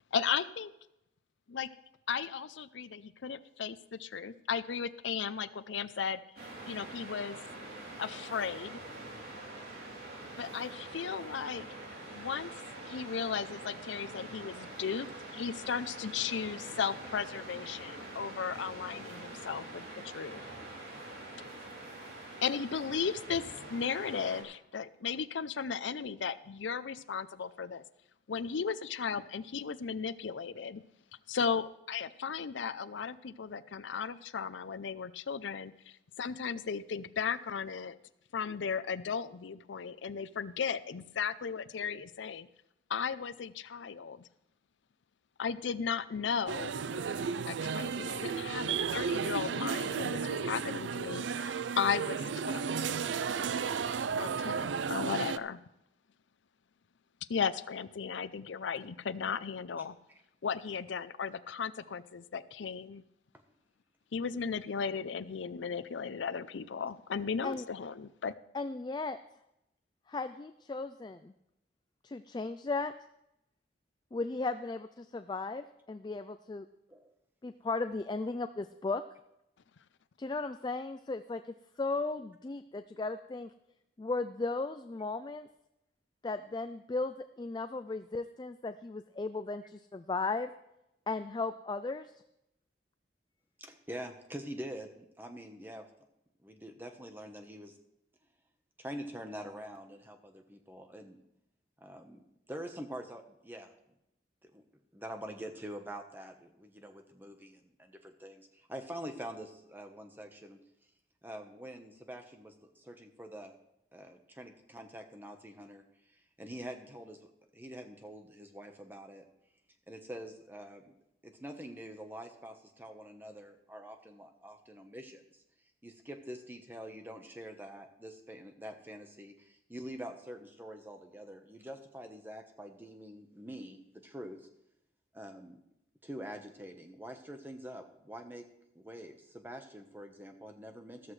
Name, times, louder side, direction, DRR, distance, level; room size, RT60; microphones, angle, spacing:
voice 1, 0.1-0.7 1.5-1.7 2.1-6.2 6.7-7.4 8.0-8.8 10.4-11.7 12.1-12.6 12.9-20.4 22.4-23.4 23.7-27.8 28.3-30.8 31.3-38.0 38.3-42.5 42.9-44.3 45.4-46.8 47.5-52.8 54.1-55.6 57.3-60.0 60.4-63.0 64.1-68.4, left 6 dB, 85° left, 15 dB, 0.5 m, -35 dB
Waves surf, 6.4-24.4, right 1 dB, 55° right, 3.3 m, -45 dB
sound 1, 46.5-55.4, right 6 dB, 80° right, 0.4 m, -34 dB
voice 2, 68.5-69.2 70.1-71.3 72.0-72.9 74.1-76.7 77.4-79.0 80.2-83.5 84.0-85.5 86.2-90.5 91.1-92.1, left 3 dB, 25° left, 10 dB, 0.3 m, -36 dB
voice 3, 93.6-95.8 96.4-97.8 98.8-101.2 101.8-103.7 104.4-104.6 104.9-110.6 111.2-113.5 113.9-119.2 119.9-120.9 121.2-125.4 125.8-134.5 135.1-135.6 136.0-138.5 138.7-141.1, equal, 10° right, 5 dB, 1.0 m, -46 dB
14.0 x 13.5 x 3.2 m, 0.85 s
head